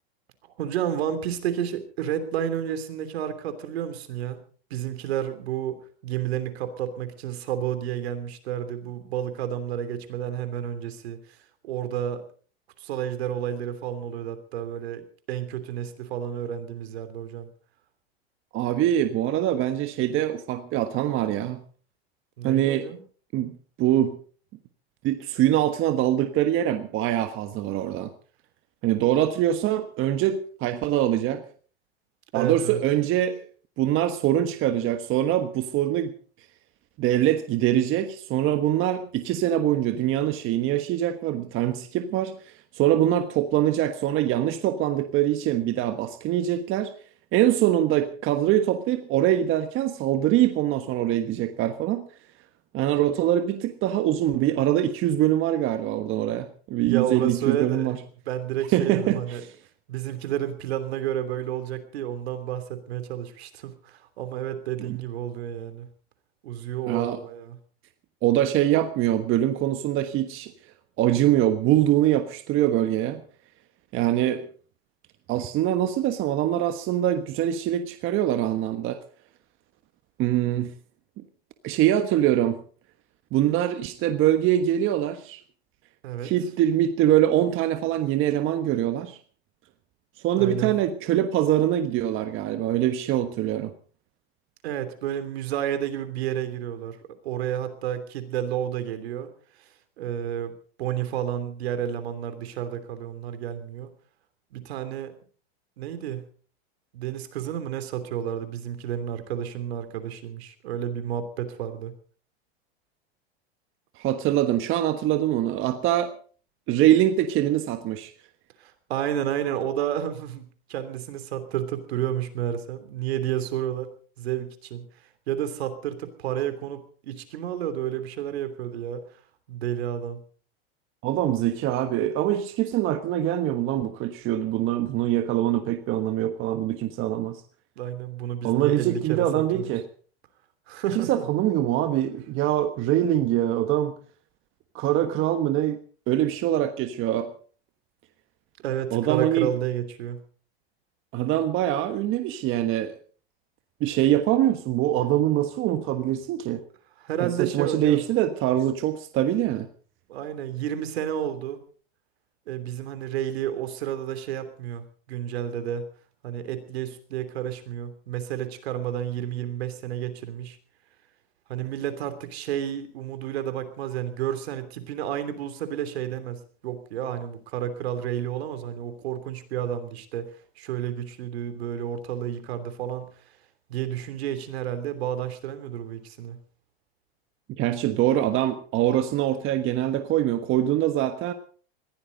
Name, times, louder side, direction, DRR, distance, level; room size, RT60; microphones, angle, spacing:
voice 1, 0.6-4.4 4.7-11.4 11.6-12.2 12.8-17.5 22.4-23.0 32.3-32.8 56.8-58.0 58.3-59.4 59.9-65.9 66.4-67.6 86.0-86.3 90.4-90.7 94.6-97.0 97.2-99.3 99.6-99.7 100.0-103.9 104.5-105.1 105.8-106.2 106.9-111.9 118.6-123.9 124.2-124.8 125.3-129.0 129.5-130.2 137.8-139.8 140.7-141.3 148.6-150.2 157.0-158.0 160.1-161.6 162.5-165.9 166.2-170.6 171.5-180.3 180.6-183.1 183.7-186.4, right 10 dB, 75° right, 9 dB, 3.1 m, -31 dB
voice 2, 18.5-21.6 22.4-22.9 23.3-23.5 23.8-24.2 25.0-28.1 28.8-31.4 32.3-33.4 33.8-36.1 37.0-46.9 47.3-52.1 52.7-58.0 58.7-59.5 64.8-65.0 66.9-67.2 68.2-70.5 71.0-73.2 73.9-74.4 75.3-79.0 80.2-80.7 81.2-81.3 81.6-82.6 83.3-85.4 86.2-89.2 90.2-93.7 114.0-116.1 116.7-118.1 131.0-137.4 138.4-139.8 140.9-143.9 144.7-145.8 146.1-147.3 148.9-149.5 151.1-152.9 153.8-156.6 157.2-159.7 187.6-191.3, right 12 dB, 40° right, 9 dB, 1.3 m, -23 dB
21.0 x 15.5 x 4.0 m, 0.42 s
hypercardioid pair, 115°, 32 cm